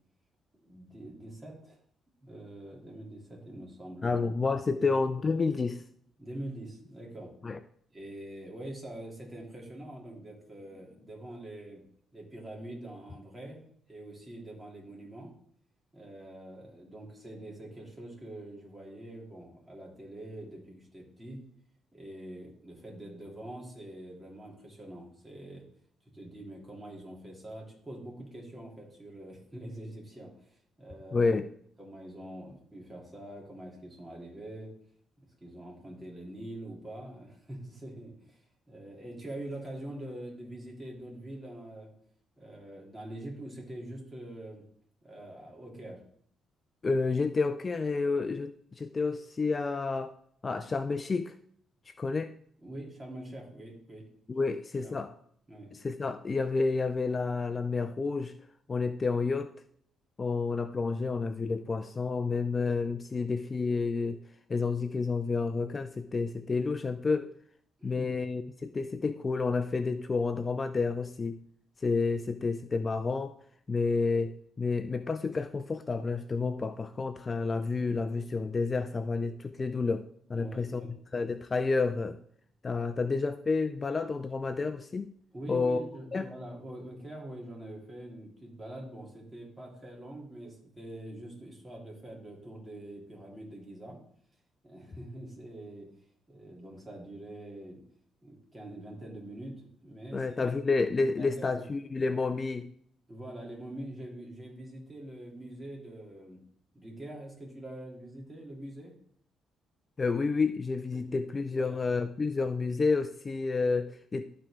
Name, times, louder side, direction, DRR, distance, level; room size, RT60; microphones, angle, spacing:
voice 1, 0.6-1.8 2.2-4.2 4.7-5.0 6.2-7.3 7.9-11.8 12.1-13.6 13.9-15.3 15.9-21.4 21.9-25.6 26.1-31.3 31.8-34.7 35.2-41.9 42.4-44.6 45.0-46.0 52.6-54.0 54.8-55.0 55.5-55.7 67.8-68.2 80.3-80.9 85.3-94.0 94.6-95.9 96.3-97.8 98.2-100.6 101.2-101.6 103.1-106.4 106.7-108.9 110.9-111.1 111.5-111.9, right 1 dB, 20° right, -2 dB, 3.3 m, -44 dB
voice 2, 4.0-5.8 7.4-7.6 31.1-31.5 46.8-50.1 50.4-51.3 51.9-52.3 54.3-55.1 55.8-58.3 58.7-59.5 60.2-64.2 64.5-67.3 67.8-71.4 71.8-73.3 73.7-80.0 80.3-80.8 81.1-82.2 82.6-85.1 85.5-85.8 86.1-86.3 100.1-102.7 110.0-114.2, left 4 dB, 30° left, 10 dB, 0.5 m, -30 dB
13.5 x 4.5 x 3.8 m, 0.62 s
cardioid pair, 90°, 0 cm